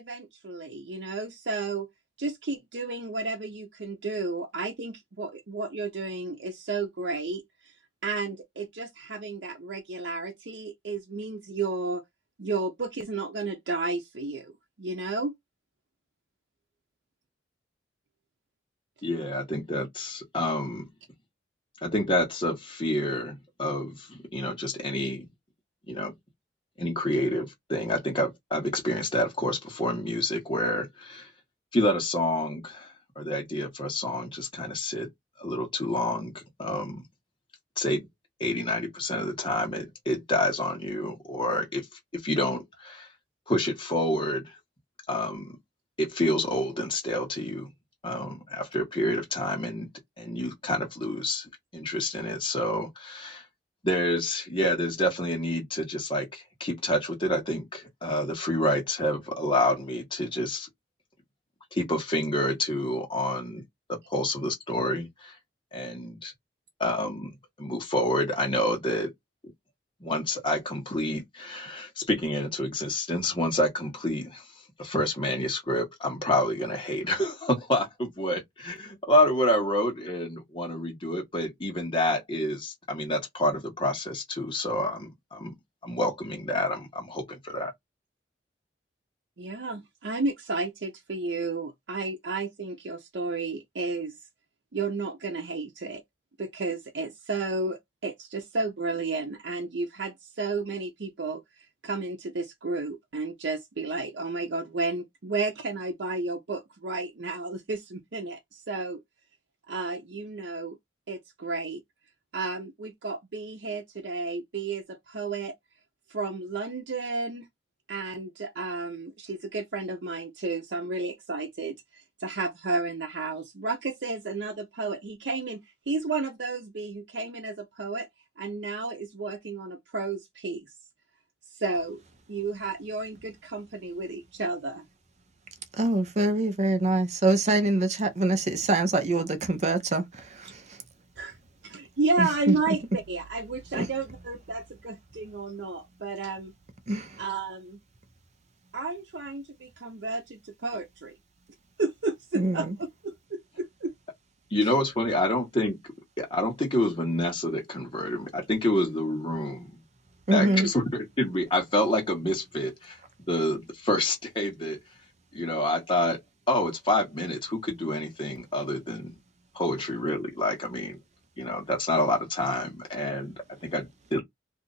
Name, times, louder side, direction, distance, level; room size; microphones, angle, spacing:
voice 1, 0.0-1.9 2.2-7.7 8.0-12.0 12.4-14.5 14.8-15.3 89.4-94.2 94.7-96.0 96.4-101.4 101.8-109.0 109.7-110.8 111.1-111.8 112.3-115.5 116.1-117.5 117.9-125.6 125.9-128.1 128.4-130.7 131.5-132.0 132.3-134.8 141.2-141.4 141.6-146.5 147.2-147.8 148.7-151.1 151.8-152.7 153.0-153.9 160.4-160.7, right 3 dB, 75° right, 0.7 m, -32 dB
voice 2, 19.0-20.8 21.8-25.3 25.9-26.1 26.8-31.3 31.7-35.1 35.4-37.1 37.8-38.1 38.4-41.9 42.1-43.1 43.5-44.6 45.1-45.5 46.0-47.7 48.0-49.9 50.2-53.4 53.8-60.7 61.7-63.6 63.9-65.4 65.7-66.3 66.8-67.3 67.6-69.1 70.0-74.5 74.8-85.5 85.8-87.7 154.5-155.8 156.2-159.8 160.3-164.8 165.3-166.2 166.5-169.2 169.5-171.0 171.4-174.2, left 1 dB, 30° left, 1.3 m, -28 dB
voice 3, 135.8-140.8 142.2-142.6 143.7-143.9 146.9-147.2 152.3-152.8 160.3-160.7, right 2 dB, 40° right, 0.6 m, -25 dB
2.7 x 2.5 x 4.0 m
head